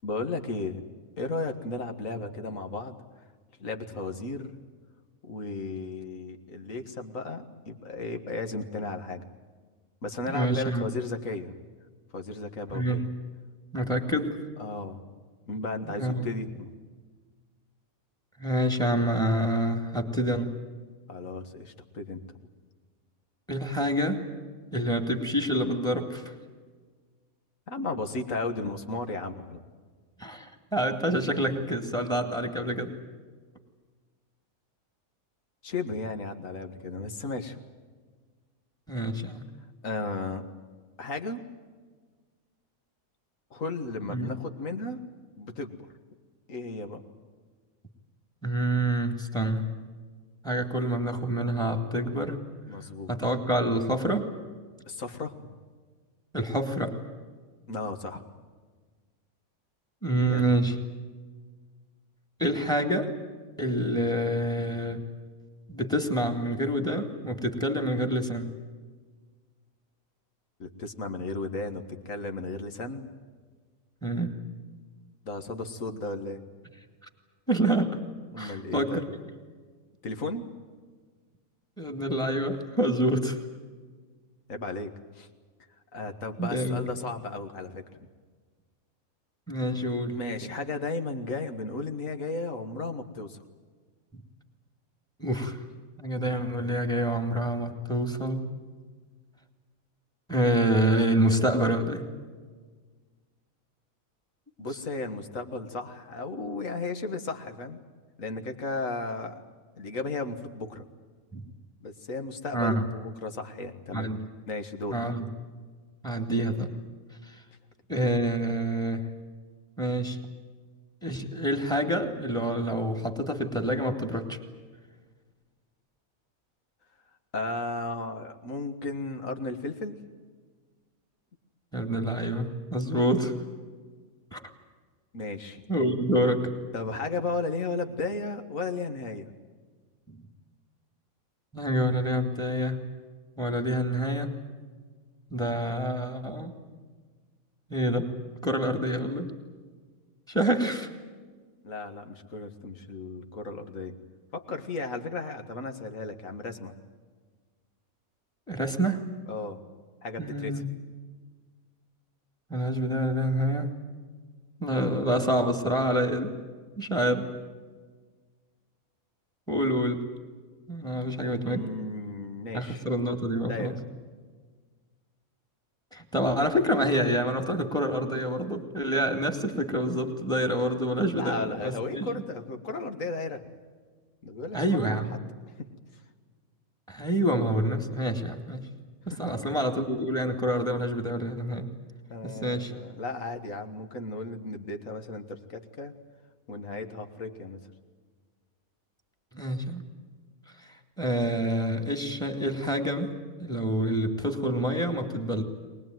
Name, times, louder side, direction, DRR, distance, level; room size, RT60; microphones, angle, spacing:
voice 1, 0.0-0.8 1.2-3.0 3.6-4.6 5.2-9.2 10.0-11.5 12.1-13.0 14.6-15.0 15.5-16.7 21.1-22.3 27.7-29.6 35.6-37.6 39.8-40.4 41.0-41.4 43.5-45.0 45.4-45.9 46.5-47.0 52.7-53.1 54.9-55.6 57.7-58.2 60.3-60.5 70.6-73.1 75.3-76.4 78.3-79.0 80.0-80.5 84.5-85.3 85.9-87.8 90.1-93.4 104.6-107.8 108.2-109.4 109.8-110.8 111.8-114.2 114.5-115.0 127.3-130.0 135.1-135.6 136.7-139.3 151.6-153.9 154.3-156.7 159.3-159.6 160.0-160.6 171.4-172.8 173.5-173.8 181.2-183.4 184.2-185.0 185.6-185.7 189.1-189.3 192.1-195.9 196.5-197.6, left 3 dB, 65° left, 6 dB, 2.0 m, -34 dB
voice 2, 10.3-10.8 12.7-13.1 13.7-14.4 15.8-16.3 18.4-20.6 23.5-24.2 24.7-26.3 30.2-32.9 38.9-39.4 44.1-44.3 48.4-49.7 50.4-52.4 53.1-54.3 56.3-56.9 60.0-60.8 62.4-63.1 63.6-65.0 65.7-68.5 74.0-74.4 77.5-78.0 78.4-79.0 81.8-83.4 86.4-86.8 89.5-90.2 95.2-95.6 96.0-98.4 100.3-102.0 111.3-111.4 112.5-112.8 113.9-114.2 114.9-115.3 116.0-116.7 117.3-117.4 117.9-119.0 119.8-120.2 121.0-124.4 131.7-133.3 134.3-134.4 135.7-136.5 140.1-140.2 141.5-142.8 143.4-144.4 145.3-146.5 147.7-148.1 148.4-149.3 150.3-150.9 158.5-159.1 160.2-160.6 162.5-163.7 164.6-166.3 166.8-167.3 169.5-170.1 170.7-171.6 172.5-173.8 175.9-182.1 184.5-185.2 186.9-188.6 189.2-191.7 192.2-192.7 199.3-199.8 200.6-203.1 203.4-205.4, right 1 dB, 5° left, 6 dB, 2.2 m, -27 dB
23.5 x 20.0 x 9.2 m, 1.5 s
omnidirectional pair, 1.5 m